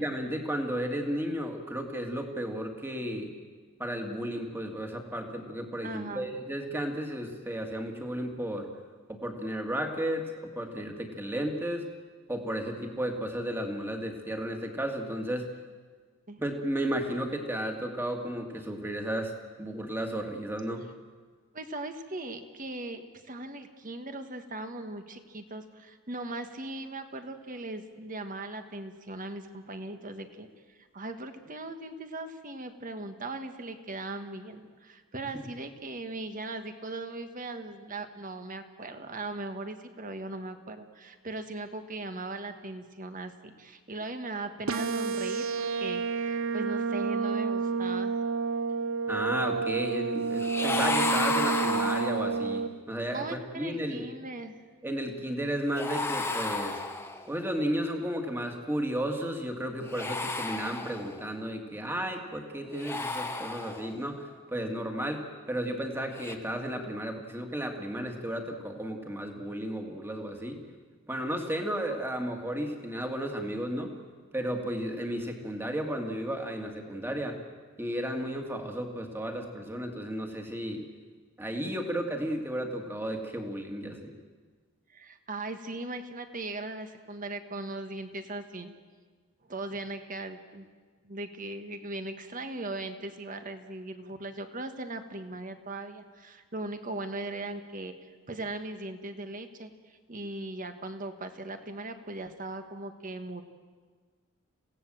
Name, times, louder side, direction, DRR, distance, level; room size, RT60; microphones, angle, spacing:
voice 1, 0.0-3.3 3.8-8.7 9.1-11.9 12.3-15.5 16.4-19.3 19.6-20.8 35.3-35.5 49.1-54.1 54.8-56.8 57.3-70.6 71.1-73.9 74.3-77.4 77.8-80.9 81.4-84.1, right 1 dB, 10° right, 4 dB, 2.1 m, -33 dB
voice 2, 5.8-6.3 16.3-16.4 21.5-48.2 53.1-54.6 84.9-88.7 89.5-90.7 91.0-98.0 98.3-103.4, right 2 dB, 40° right, 8 dB, 1.5 m, -39 dB
sound 1, 44.7-52.7, right 5 dB, 70° right, 0.9 m, -30 dB
sound 2, 50.4-52.5 55.7-57.4 59.8-61.3 62.7-64.1 66.1-66.3, left 3 dB, 10° left, 1.1 m, -32 dB
27.0 x 17.0 x 7.7 m, 1.5 s
head